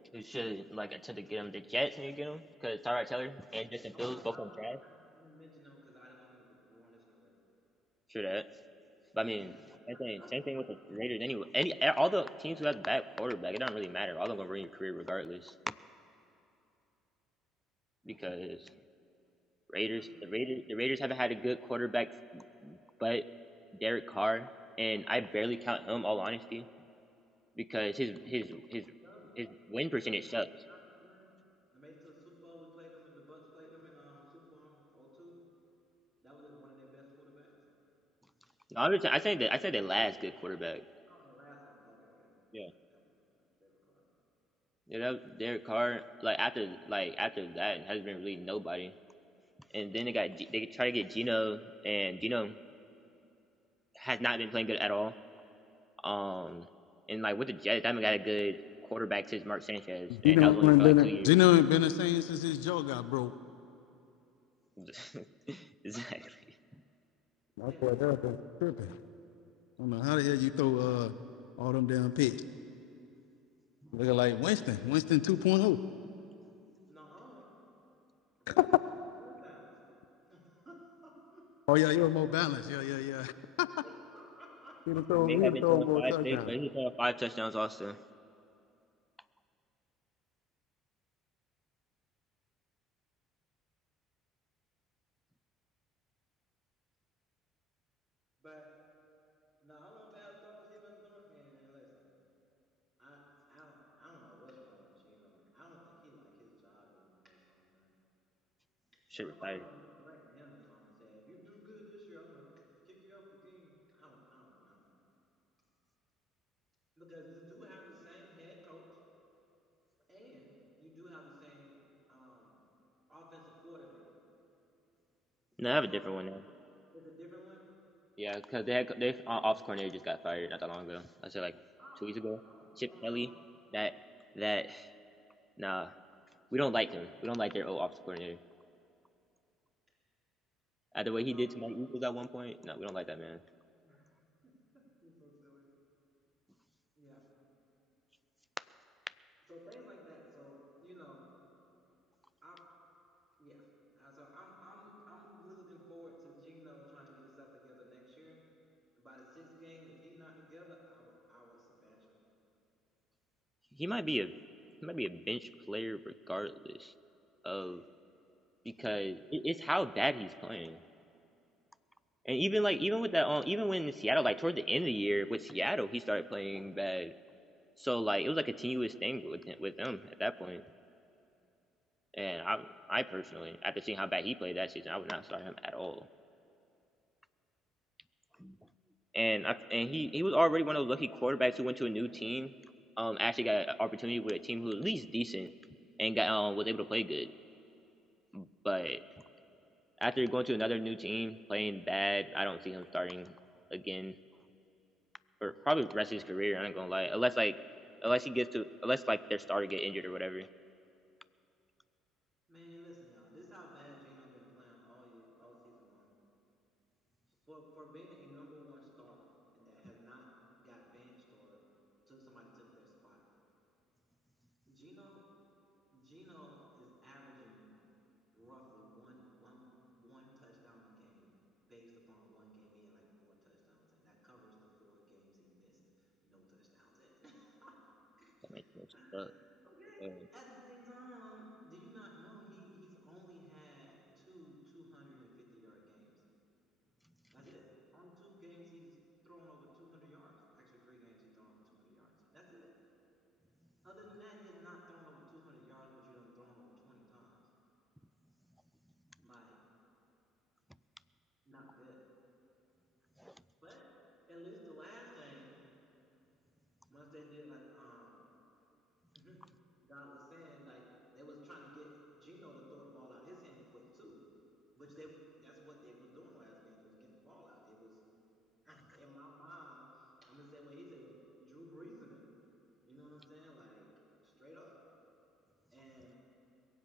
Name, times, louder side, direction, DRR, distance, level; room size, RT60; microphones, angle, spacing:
voice 1, 0.1-4.8 8.1-8.5 9.1-9.5 9.9-10.6 10.9-15.7 18.1-18.7 19.7-23.3 23.8-24.5 24.8-26.7 27.6-28.9 29.4-30.5 38.7-40.8 42.5-42.7 44.9-48.9 49.7-52.6 54.0-55.1 56.0-56.7 57.1-58.6 58.9-61.3 64.8-66.4 85.2-88.0 109.1-109.6 125.6-126.4 128.2-131.5 132.0-132.4 132.8-133.3 133.7-134.0 134.3-134.9 135.6-135.9 136.5-138.4 140.9-143.4 163.8-164.3 164.8-166.9 167.4-167.8 168.7-170.8 172.2-177.1 177.8-180.6 182.1-186.1 188.4-188.5 189.1-192.5 193.0-195.5 196.0-197.3 198.3-199.0 200.0-203.3 203.7-204.1 205.4-207.6 208.0-210.5 238.5-238.9 239.1-239.3 240.0-240.1 263.2-263.3, equal, ahead, 17 dB, 0.5 m, -34 dB
voice 2, 3.9-7.3 9.3-9.6 9.9-10.7 19.9-20.3 29.0-29.4 30.0-30.3 30.6-31.3 31.7-35.4 36.2-37.6 41.1-43.1 43.6-44.0 67.6-68.3 76.9-77.5 78.4-78.9 79.2-79.7 80.3-81.5 83.8-85.1 98.4-98.7 99.6-102.1 103.0-103.2 103.5-107.9 109.3-114.8 117.0-118.9 120.1-121.8 122.1-122.6 123.1-124.1 125.9-126.3 126.9-127.7 131.8-132.1 132.4-133.2 141.3-141.6 143.8-145.7 147.0-147.2 149.5-151.3 152.4-152.7 153.4-153.7 154.0-158.4 159.0-162.2 167.6-167.8 168.8-168.9 198.8-199.1 212.5-216.1 217.5-220.3 220.6-221.6 222.1-223.2 224.7-225.2 225.9-227.7 228.3-231.3 231.7-235.8 236.2-237.8 238.2-238.6 238.9-246.1 247.3-247.7 247.9-249.0 249.2-252.7 253.8-257.4 259.2-259.6 261.5-262.0 263.6-263.9 264.3-265.6 266.9-268.2 269.1-269.4 269.8-270.9 271.1-274.2 274.7-278.0 278.6-282.2 282.9-283.9 284.2-284.8 285.7-286.2, equal, 30° right, -5 dB, 4.3 m, -56 dB
voice 3, 60.1-63.3 67.6-68.9 69.8-71.1 71.6-72.4 73.9-75.8 78.6-78.7 81.7-83.3 83.6-83.7 84.9-86.5, left 16 dB, 75° left, 16 dB, 0.4 m, -27 dB
21.5 x 8.0 x 7.1 m, 2.7 s
hypercardioid pair, 55°, 0 cm